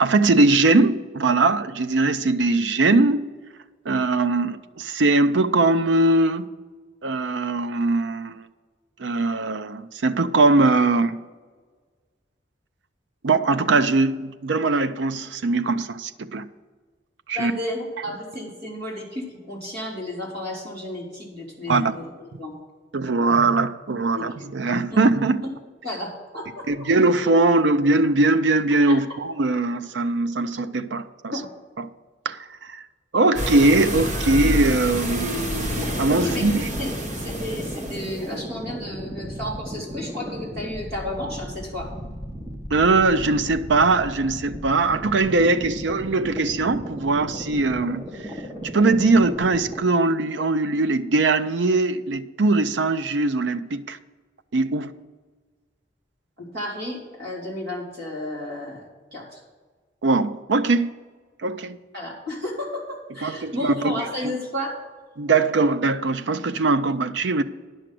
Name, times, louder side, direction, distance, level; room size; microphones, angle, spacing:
voice 1, 0.0-3.3 3.9-6.5 7.0-8.4 9.0-11.2 13.2-16.5 17.3-17.5 21.7-21.9 22.9-25.4 26.7-31.3 31.8-31.9 32.2-32.8 33.1-35.3 36.0-36.7 42.7-48.0 48.6-54.0 54.5-54.9 60.0-60.9 61.4-61.8 63.2-64.3 65.2-67.4, right 3 dB, 80° right, 0.6 m, -21 dB
voice 2, 17.3-22.1 22.4-22.5 23.2-23.4 24.2-24.3 24.9-25.0 25.8-26.9 28.9-29.0 31.3-31.5 36.1-36.4 36.8-36.9 37.2-41.9 56.4-59.4 61.9-64.7, left 1 dB, 60° right, 3.7 m, -32 dB
sound 1, 33.3-38.3, equal, 45° right, 1.5 m, -28 dB
sound 2, 35.7-49.8, equal, 20° right, 1.2 m, -35 dB
10.0 x 6.4 x 7.5 m
head